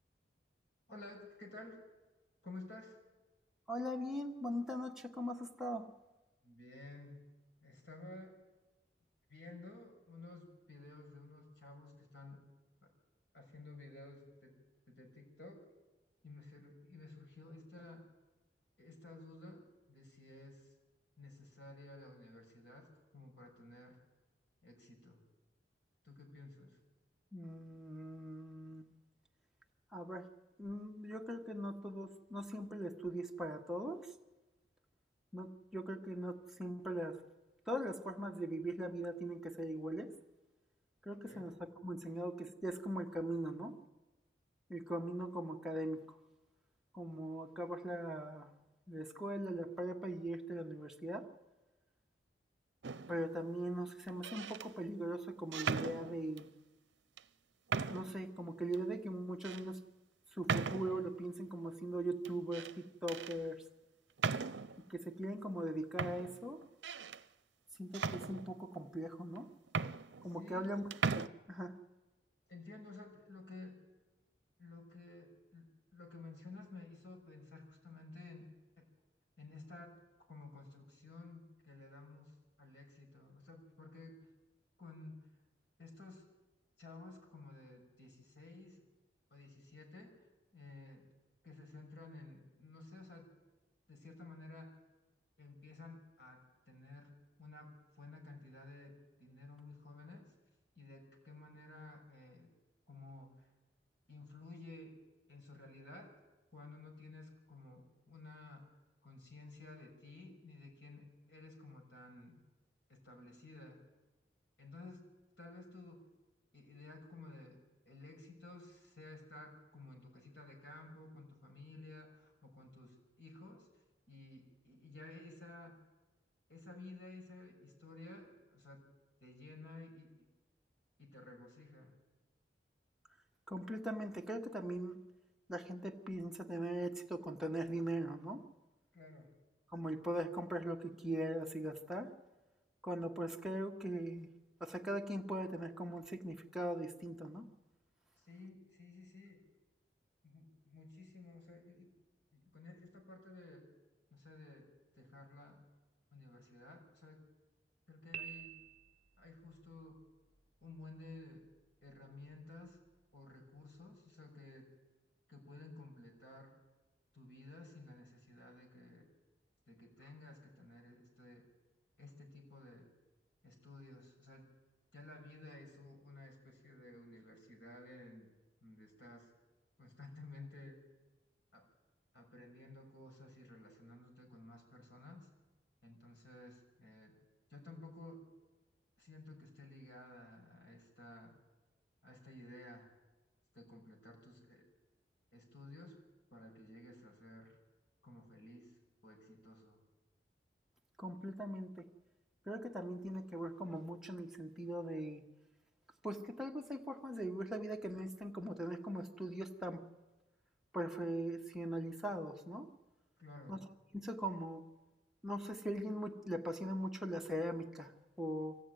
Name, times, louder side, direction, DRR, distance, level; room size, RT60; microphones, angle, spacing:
voice 1, 0.9-1.8 2.4-3.0 6.4-7.2 7.6-8.3 9.3-12.5 12.8-12.9 13.3-15.7 16.2-18.1 18.8-20.7 21.2-24.0 24.6-25.2 26.0-26.8 41.2-41.5 70.4-70.7 72.5-73.8 74.6-78.9 79.4-80.0 80.3-84.3 84.8-85.3 85.8-86.3 86.8-88.9 89.3-90.3 90.5-91.1 91.4-93.3 93.9-94.8 95.4-100.3 100.8-102.6 102.9-103.5 104.1-105.0 105.3-106.2 106.5-108.7 109.0-112.4 112.9-113.8 114.6-115.0 115.4-116.1 116.5-117.6 117.9-123.7 124.1-125.8 126.5-128.8 129.2-130.1 131.0-131.9 138.9-139.3 148.2-149.5 150.2-151.9 152.3-153.7 154.1-154.7 155.0-155.6 156.1-157.3 157.9-158.6 159.2-160.0 160.6-161.5 161.8-162.8 163.1-164.7 165.3-166.5 167.1-169.1 169.7-171.5 172.0-172.9 173.4-174.5 174.9-178.3 178.6-179.3 179.8-180.8 181.5-181.7 182.1-185.3 185.8-187.2 187.5-188.3 189.0-191.4 192.0-192.9 193.5-194.6 195.3-196.0 196.3-197.6 198.0-199.8 213.2-213.6, left 2 dB, 75° left, 2 dB, 6.1 m, -54 dB
voice 2, 3.7-5.9 27.3-28.8 29.9-30.3 30.6-34.1 35.3-37.2 37.7-40.1 41.0-43.8 44.7-46.2 46.9-48.5 48.9-51.3 53.1-56.5 57.9-59.8 60.3-63.6 64.8-66.6 67.8-69.5 70.2-70.8 71.1-71.8 133.5-135.0 135.5-138.4 139.7-142.1 142.8-144.3 144.6-147.5 201.0-201.9 202.5-205.2 206.0-209.8 210.7-212.7 213.5-213.6 213.9-214.6 215.2-217.9 218.2-218.6, right 1 dB, 5° right, 0 dB, 1.3 m, -40 dB
sound 1, 52.8-53.3 54.1-54.7 55.5-56.5 57.2-57.3 57.7-58.2 58.7-58.8 59.4-59.6 60.5-61.1 62.2-62.7 63.1-63.4 64.2-64.8 65.6-65.7 66.0-67.2 67.9-68.8 69.4-69.5 69.7-70.7 70.9-71.3, right 5 dB, 80° right, 0.6 m, -38 dB
Piano, 158.1-159.2, right 8 dB, 35° right, 0.8 m, -47 dB
24.5 x 15.5 x 9.3 m, 1.1 s
head